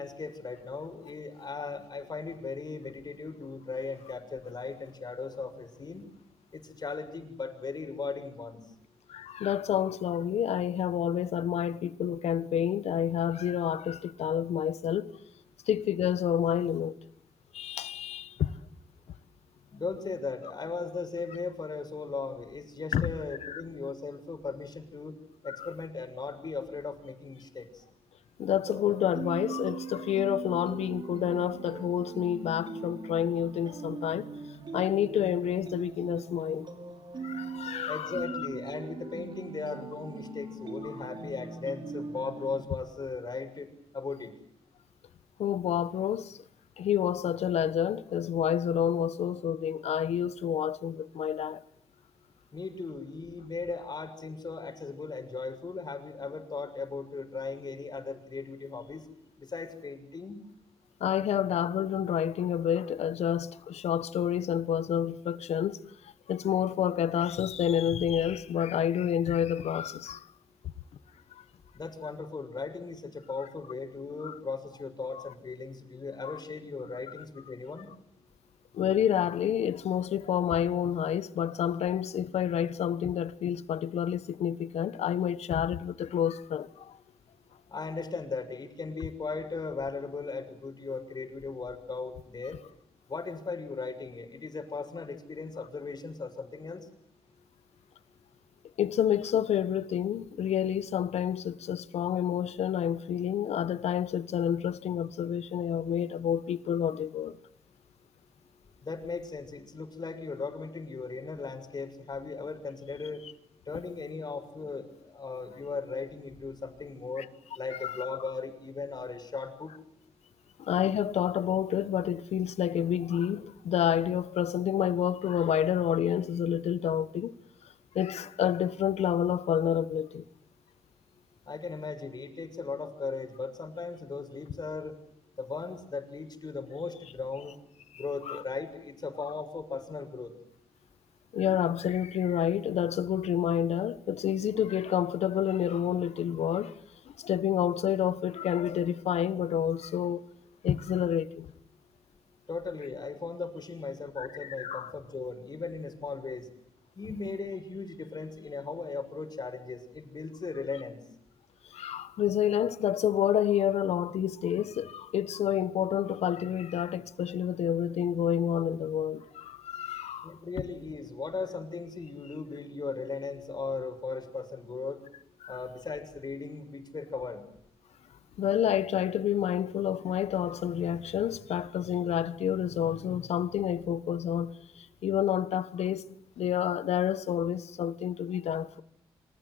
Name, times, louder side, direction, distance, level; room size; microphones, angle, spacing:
voice 1, 0.0-6.0 6.5-8.6 19.7-25.2 25.4-27.8 37.9-44.3 52.5-59.0 59.4-60.4 71.7-77.9 87.7-92.6 93.1-96.8 108.8-113.2 113.7-117.3 117.5-119.7 131.5-134.9 135.4-137.5 138.0-140.3 152.5-156.5 156.9-161.0 170.2-175.0 175.5-177.4, left 4 dB, 40° left, 6.8 m, -37 dB
voice 2, 9.1-15.1 15.7-16.9 17.5-18.5 22.9-23.1 23.4-23.6 25.5-25.7 28.4-34.3 34.7-36.7 37.2-38.5 45.4-46.4 46.8-51.6 61.0-70.3 71.3-71.4 74.2-74.3 75.1-75.2 76.2-76.4 78.7-87.0 98.8-107.4 117.2-117.3 117.8-118.1 120.6-127.3 127.9-130.2 137.9-138.4 141.3-146.8 147.0-150.3 150.6-151.5 154.2-154.9 161.7-170.4 175.4-175.6 178.4-186.0 186.4-188.8, left 9 dB, 90° left, 1.3 m, -29 dB
sound 1, 28.6-42.7, right 3 dB, 45° right, 6.4 m, -41 dB
29.0 x 26.5 x 7.8 m
cardioid pair, 95°, 11 cm